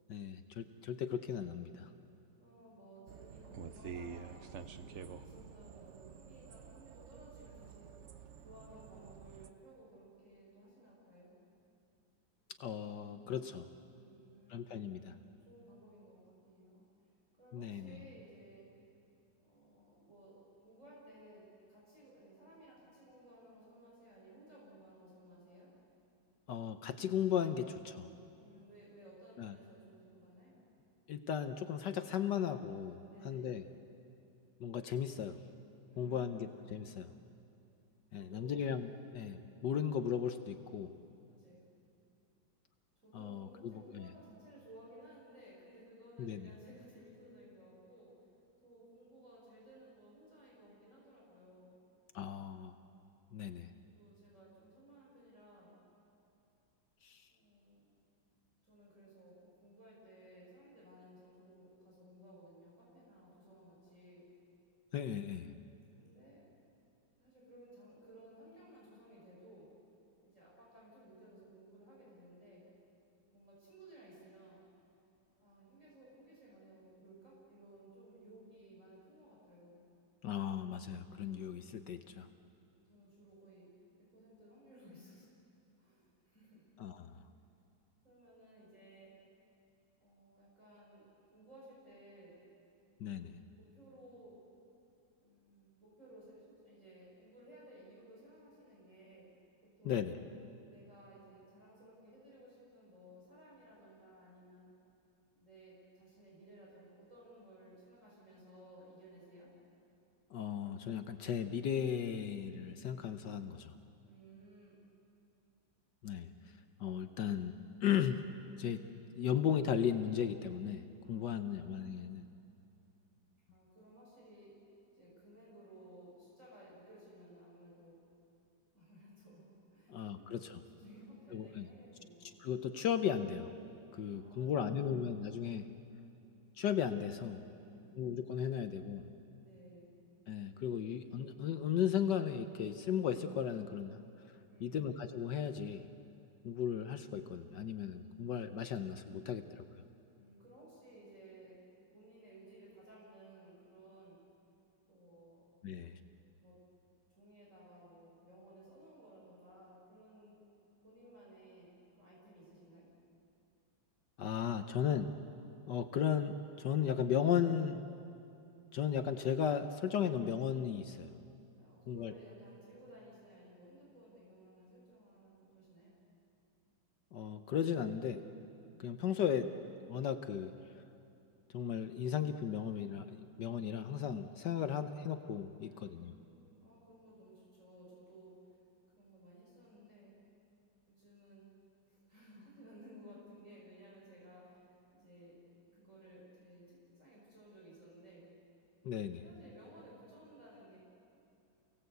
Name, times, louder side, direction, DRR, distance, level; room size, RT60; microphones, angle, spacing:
voice 1, 0.1-1.9 12.6-13.7 14.5-15.1 17.5-18.0 26.5-28.1 29.4-29.5 31.1-33.0 33.2-33.6 34.6-35.4 36.0-37.1 38.1-40.9 43.1-44.1 46.2-46.4 52.1-52.7 53.3-53.7 57.0-57.2 64.9-65.5 80.2-82.3 86.8-87.1 93.0-93.4 99.8-100.1 110.3-113.7 116.0-116.3 116.8-117.5 117.8-118.2 118.6-118.8 119.1-120.8 121.1-122.2 129.9-130.6 131.3-131.7 132.4-133.5 133.9-135.7 136.6-137.4 138.0-139.1 140.3-144.0 144.6-145.9 146.4-149.6 155.6-156.0 164.2-165.1 165.7-167.8 168.7-171.1 171.9-172.1 177.1-178.2 178.8-179.5 179.9-180.5 181.5-186.1 198.8-199.2, left 8 dB, 70° left, 9 dB, 1.4 m, -36 dB
voice 2, 2.4-7.9 8.4-11.4 13.9-14.7 15.4-17.1 17.4-18.7 19.4-21.4 21.7-25.7 28.4-30.6 33.0-33.6 35.9-36.6 38.1-38.8 41.2-41.6 43.0-48.1 48.6-51.8 53.9-55.7 57.3-57.8 58.6-64.3 66.0-66.5 67.2-69.7 70.2-72.6 73.3-74.6 75.4-79.8 82.7-83.7 84.1-85.3 85.8-86.6 88.0-89.1 90.0-92.3 93.3-94.3 95.2-99.3 99.8-100.3 100.7-104.7 105.4-109.5 114.0-114.8 121.0-122.0 123.5-124.5 124.9-128.0 128.7-132.4 134.1-135.1 137.5-138.0 139.4-139.9 144.5-144.9 150.1-151.6 151.9-154.2 154.9-155.4 156.4-156.6 157.1-160.4 160.8-162.9 171.6-176.0 185.6-188.6 188.9-190.2 190.9-191.5 191.8-195.4 195.7-198.3 199.2-200.8, right 1 dB, 40° right, -6 dB, 6.0 m, -58 dB
sound 1, 3.1-9.5, right 6 dB, 60° right, 0.8 m, -49 dB
29.0 x 18.0 x 8.0 m, 2.7 s
omnidirectional pair, 2.1 m